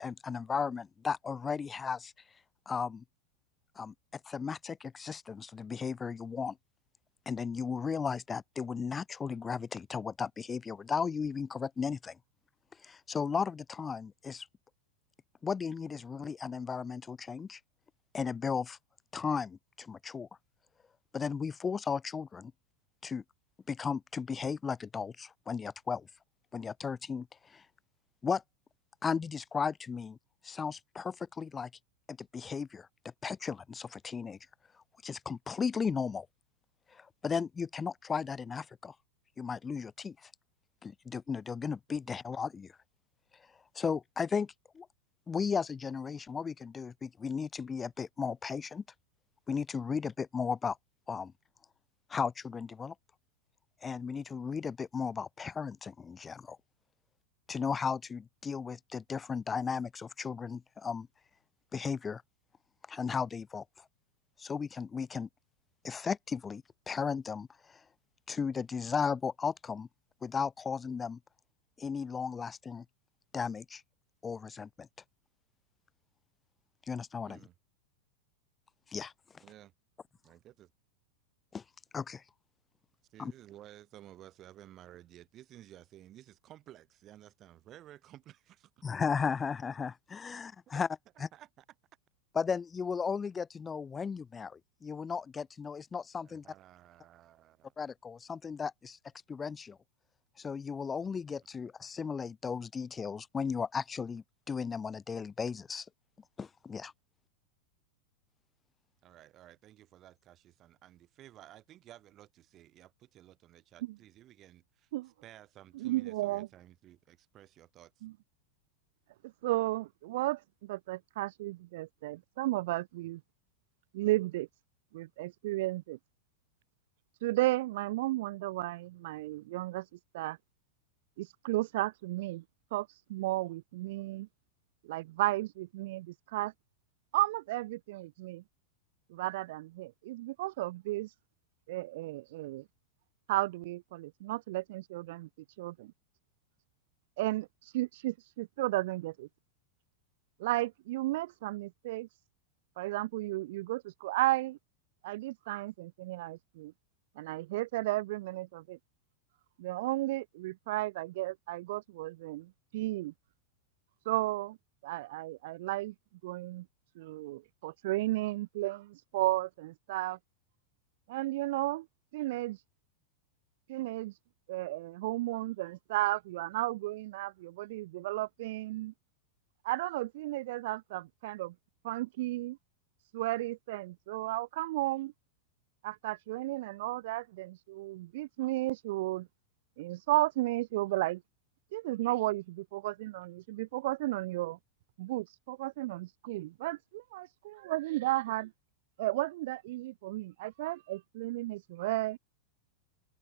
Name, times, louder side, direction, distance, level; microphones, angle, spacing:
voice 1, 0.0-2.1 2.7-3.0 3.8-3.9 4.3-6.6 7.3-12.2 12.8-14.5 15.4-17.6 18.1-18.8 19.1-20.3 21.1-22.5 23.0-23.2 23.7-26.1 26.5-27.7 28.2-28.4 29.0-30.2 30.4-31.7 32.1-32.9 33.2-34.4 35.0-36.3 36.9-39.0 39.4-40.3 40.8-42.7 43.3-43.4 43.7-44.9 45.3-48.8 49.5-50.8 51.1-51.3 52.1-52.9 53.8-56.6 57.5-61.1 61.7-62.2 62.9-63.6 64.4-65.3 65.8-67.8 68.3-69.9 70.2-71.2 71.8-72.8 73.3-73.8 74.2-74.9 76.9-77.4 78.9-79.1 81.5-81.6 81.9-82.2 83.2-83.3 88.8-90.9 91.2-91.3 92.3-96.5 97.8-99.0 99.3-99.8 100.4-105.9 106.4-106.9, left 6 dB, 15° left, 0.6 m, -35 dB
voice 2, 79.4-79.7 80.2-80.7 83.1-88.7 91.3-91.6 96.2-97.7 109.0-114.9 115.2-118.0, right 13 dB, 30° right, 7.3 m, -55 dB
voice 3, 115.7-116.5 118.0-118.1 119.2-123.2 123.9-124.5 124.9-126.0 127.2-129.9 130.1-130.4 131.2-132.4 132.7-134.3 134.8-136.5 137.1-138.4 139.1-141.1 141.7-142.6 143.3-145.3 145.6-145.9 147.2-147.5 147.7-149.3 150.4-152.1 152.8-154.6 155.0-156.7 157.2-158.8 159.6-163.1 164.1-164.6 164.8-165.9 166.2-166.7 167.0-170.2 171.1-171.9 172.1-172.6 173.7-174.1 174.5-178.9 179.6-181.5 181.8-182.6 183.1-185.1 185.8-189.3 189.8-191.2 191.7-194.6 195.0-198.5 199.0-202.2, right 18 dB, 55° right, 0.4 m, -33 dB
figure-of-eight pair, 90°, 0 cm